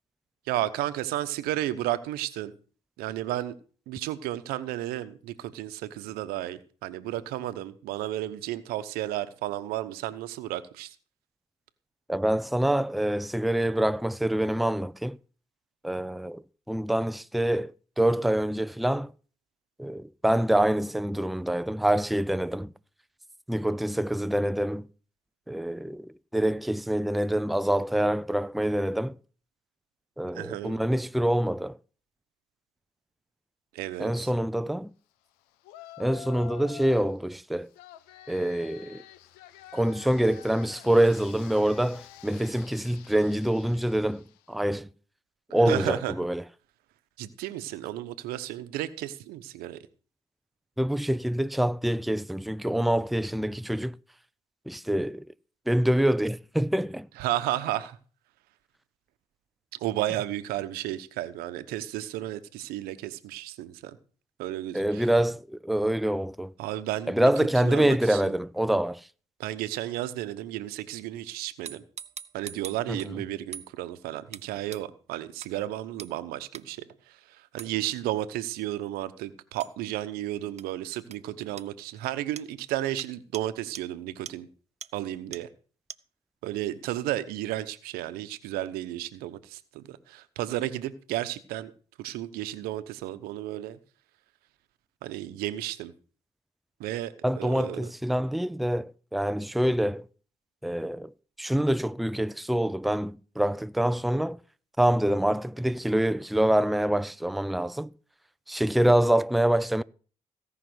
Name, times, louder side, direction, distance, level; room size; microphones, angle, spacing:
voice 1, 0.5-2.5 3.0-3.5 3.9-11.0 30.3-30.8 33.7-34.3 45.6-46.1 47.2-49.8 57.2-58.0 59.8-64.0 64.4-65.1 66.6-67.3 67.6-68.4 69.4-71.8 72.3-84.5 84.9-85.5 86.4-91.7 92.0-93.8 95.0-95.9 96.8-97.9, right 14 dB, 85° right, 1.0 m, -33 dB
voice 2, 12.1-15.2 15.8-19.1 19.8-22.7 23.5-24.9 25.5-29.2 30.2-31.8 34.0-34.9 36.0-37.7 38.3-39.0 39.7-44.9 45.5-46.4 50.8-53.9 54.7-55.3 55.7-57.1 64.7-66.5 67.1-69.0 72.9-73.0 97.2-100.0 100.6-101.1 101.4-104.4 104.8-107.9 108.5-109.8, right 1 dB, ahead, 0.6 m, -26 dB
Yell, 35.6-37.2 37.7-44.5, left 12 dB, 85° left, 0.8 m, -48 dB
sound 1, 71.7-73.1 73.5-73.7 74.3-74.5 74.7-74.8 75.4-75.5 76.0-76.1 76.5-76.6 77.6-77.7 79.6-79.7 80.6-80.7 81.1-81.2 81.6-81.7 82.4-82.5 83.0-83.1 83.3-83.4 83.7-83.8 84.3-84.4 84.8-84.9 85.3-85.4 85.9-86.0, right 7 dB, 45° right, 0.8 m, -41 dB
17.0 x 5.8 x 8.0 m
hypercardioid pair, 45°, 15 cm